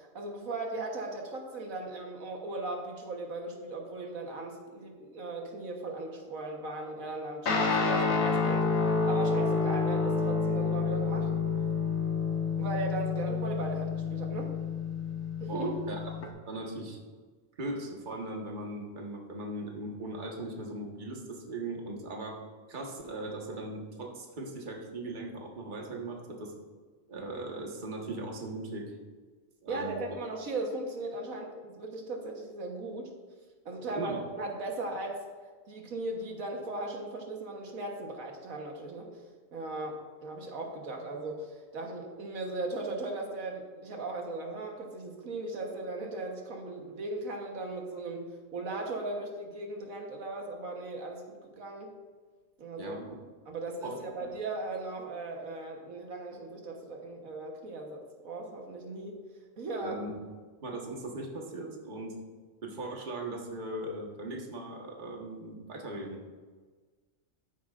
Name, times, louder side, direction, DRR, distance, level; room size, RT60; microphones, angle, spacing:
voice 1, 0.0-8.7 9.0-11.3 12.6-14.5 15.4-15.7 29.7-33.1 33.6-35.2 35.7-39.2 39.5-51.9 52.6-53.0 53.5-59.2 59.6-60.0, right 2 dB, 80° right, 1 dB, 1.6 m, -37 dB
Guitar, 7.5-16.3, left 4 dB, 75° left, 1.6 m, -29 dB
voice 2, 15.5-16.0 16.5-17.0 17.6-22.4 22.7-26.5 27.1-29.0 29.6-30.0 33.9-34.2 52.8-53.1 53.8-54.3 59.8-60.1 60.6-62.2 62.6-66.3, right 2 dB, 35° right, 0 dB, 1.5 m, -39 dB
13.5 x 10.0 x 2.5 m, 1.4 s
omnidirectional pair, 1.4 m